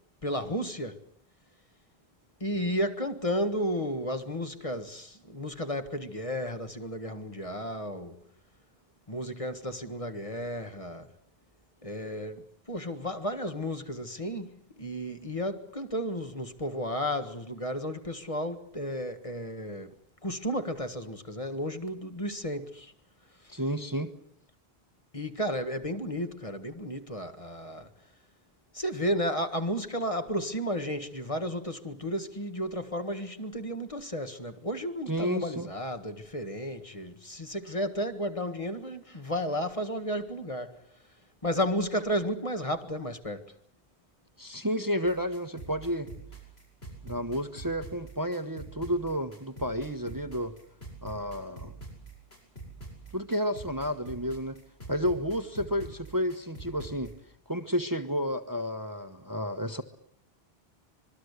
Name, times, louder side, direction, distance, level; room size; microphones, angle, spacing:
voice 1, 0.2-1.0 2.4-8.2 9.1-11.1 11.8-19.9 20.2-22.9 25.1-27.9 28.7-40.8 41.4-43.5, equal, 35° left, 1.8 m, -33 dB
voice 2, 23.5-24.1 35.1-35.7 44.4-46.1 47.0-50.5 51.0-51.7 53.1-54.6 54.9-57.1 57.5-59.8, equal, 20° right, 1.2 m, -31 dB
sound 1, 45.0-57.1, right 2 dB, 80° left, 8.3 m, -46 dB
26.0 x 22.0 x 8.3 m
omnidirectional pair, 1.0 m